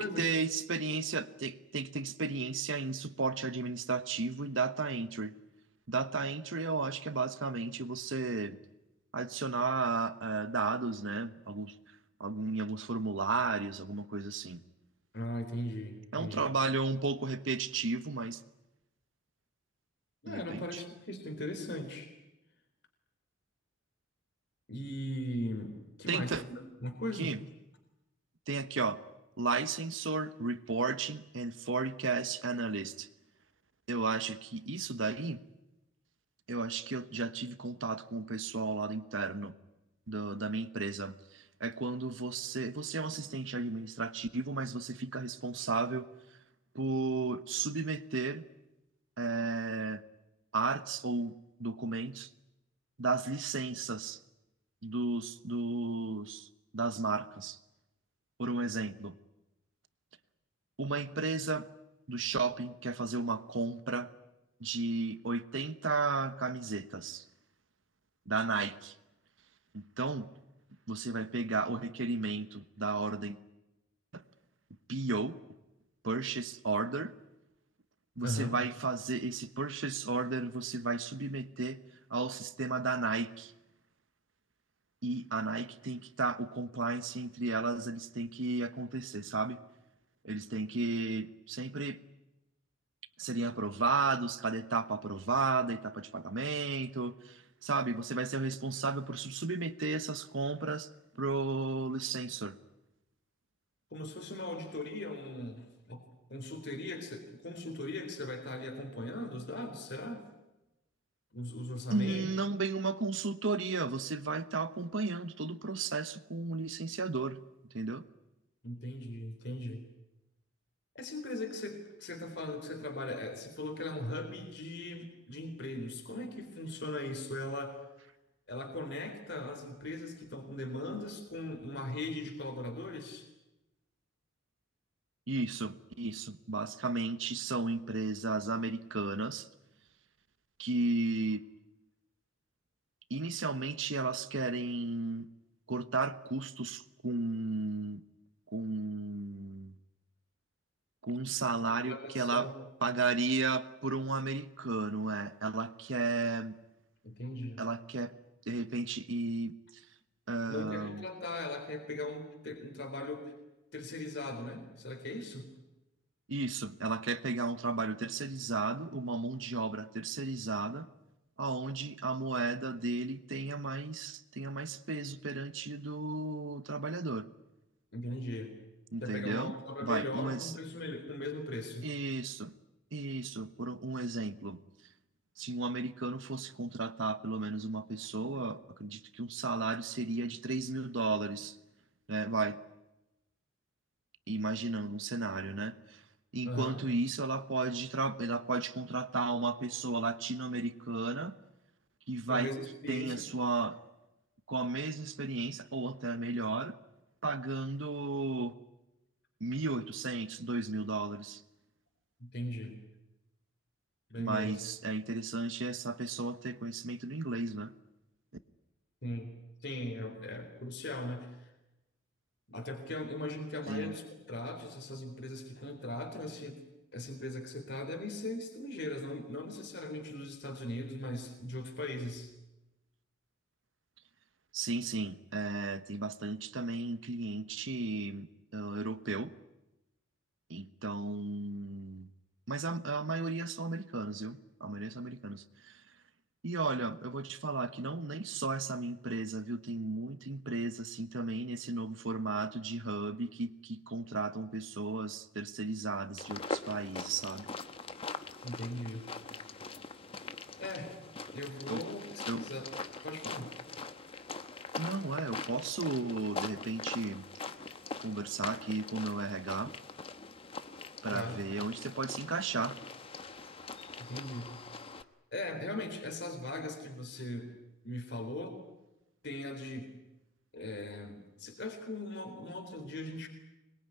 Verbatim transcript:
ter experiência, tem, tem que ter experiência em suporte administrativo e data entry. Data entry eu acho que é basicamente você adicionar uh, dados, né? Alguns, algum, em alguns formulários, alguma coisa assim. Ah, entendi. É um entendi. trabalho um pouco repetitivo, mas... É, não parece difícil, interessante. E... que tem, mais? Uma coisa? Aqui, tem aqui, ó. Licensor Reporting and Forecast Analyst. Eu acho que isso daí... Eu acho que eu já tive contato com o pessoal lá do interno do, da minha empresa. É quando você... Você é um assistente administrativo, mas você fica responsável por submeter é, artes ou documentos das licenças dos, dos, das marcas. Por um exemplo, uma empresa do shopping quer fazer uma compra de oitenta camisetas da Nike. Então, você vai pegar o requerimento da ordem P O, Purchase Order. Você uhum. vai fazer esse Purchase Order, você vai submeter ao sistema da Nike. E a Nike tem que estar, tá, o compliance entre elas, eles têm que acontecer, sabe? Eles têm que sempre serem aprovados, cada etapa aprovada, etapa de pagamento, sabe? Você vai ser o responsável por submeter essas compras pro licensor. Como se fosse uma auditoria, um, uma consultoria que você, consultoria que você vai estar ali acompanhando os dados, será? Os, os orçamentos? Não bem uma consultoria, você vai estar acompanhando todo o processo com o licenciador, entendeu? Entendi, entendi. Essa empresa que você está falando que você trabalha, você falou que ela é um hub de, de empregos. Como é que funciona isso? Ela, ela conecta as empresas que estão com demandas com uma rede de colaboradores? Isso, isso. Basicamente são empresas americanas que inicialmente elas querem cortar custos com... com com um salário que ela pagaria por um americano, é. Ela quer... Entendi. Ela quer, de repente, ir... Uh... Não quer contratar, ela quer pegar um, um trabalho terceirizado, né? Será que é isso? Isso, ela quer pegar um trabalho terceirizado, uma mão de obra terceirizada, aonde a moeda dele tenha mais, tenha mais peso perante do trabalhador. Entendi. Entendeu? Vai, um ex... com o mesmo preço. Isso, isso. Por um exemplo, se um americano fosse contratar pelo menos uma pessoa, acredito que um salário seria de três mil dólares, né? Vai, imaginando um cenário, né? Enquanto uhum. isso, ela pode, tra... ela pode contratar uma pessoa latino-americana que vai ter a sua, com a mesma experiência, ou até melhor, pagando mil e oitocentos, dois mil dólares. Entendi. Bem Mas bem. É interessante essa pessoa ter conhecimento do inglês, né? Sim, sim, é, é crucial, né? Até porque eu imagino que a maioria dos contratos, essas empresas que contratam, assim, essa empresa que você está, devem ser estrangeiras, não, não necessariamente dos Estados Unidos, mas de outros países. Sim, sim. É, tem bastante também cliente uh, europeu. Então... Mas a, a maioria são americanos, viu? A maioria são americanos. E olha, eu vou te falar que não nem só essa minha empresa, viu? Tem muita empresa assim também nesse novo formato de hub que, que contratam pessoas terceirizadas de outros países, sabe? Entendi. É, eu vou... Eu, eu... Pode falar. Não, é, eu posso, de repente, conversar aqui com o meu R H para ah. ver onde você pode se encaixar. Entendi. É, realmente, essas vagas que você me falou, tem a de... É, eu acho que um, um outro dia a gente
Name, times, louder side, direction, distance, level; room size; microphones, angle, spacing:
voice 1, 0.0-5.3 5.9-8.6 9.1-11.7 12.2-14.6 16.1-18.4 20.3-20.8 26.1-26.4 27.1-27.4 28.5-29.0 29.4-33.1 33.9-35.4 36.5-39.6 40.1-46.1 46.7-48.4 49.2-50.0 50.5-51.3 51.6-52.3 53.0-54.2 54.8-56.5 56.7-57.6 58.4-59.1 60.8-61.7 62.1-64.1 64.6-67.3 68.3-69.0 69.7-70.3 70.9-73.4 74.1-74.2 74.9-75.4 76.0-77.1 78.2-81.8 82.1-83.5 85.0-89.6 90.2-92.0 93.2-100.9 101.2-102.6 111.9-117.4 117.7-118.1 135.3-139.5 140.6-141.4 143.1-145.3 145.7-148.0 148.5-149.8 151.0-152.5 152.8-156.6 157.6-158.1 158.5-159.8 160.3-161.0 166.3-170.9 171.4-177.3 178.9-179.5 179.8-180.5 181.8-182.5 182.9-184.6 185.4-191.6 192.1-192.6 194.3-196.0 196.3-201.4 202.1-202.5 202.9-203.8 204.5-206.8 207.2-208.5 209.4-211.4 214.1-217.7 223.7-224.0 234.5-239.3 240.5-242.1 242.5-245.7 246.4-257.5 261.7-261.8 262.3-262.4 264.8-267.3 268.0-269.7 271.0-272.8, right 3 dB, 80° right, 1.2 m, -34 dB
voice 2, 15.1-16.4 20.2-22.1 24.7-25.7 26.0-27.3 78.2-78.5 103.9-106.0 106.3-110.3 111.3-112.3 118.6-119.8 120.9-127.8 128.5-133.3 151.8-152.5 157.0-157.6 160.5-163.3 163.7-165.5 177.9-178.6 179.0-181.9 196.4-196.8 202.3-203.2 212.2-212.8 214.1-214.6 219.0-219.3 219.6-221.4 222.5-226.6 226.9-232.3 258.4-259.1 260.6-260.9 261.3-262.7 263.0-263.5 271.1-271.4 274.0-274.5 275.3-277.5 277.8-278.6 279.2-279.9 280.5-283.3, left 1 dB, 60° left, 4.0 m, -39 dB
sound 1, 256.2-275.0, left 4 dB, 30° left, 1.1 m, -43 dB
25.5 x 22.0 x 9.8 m
head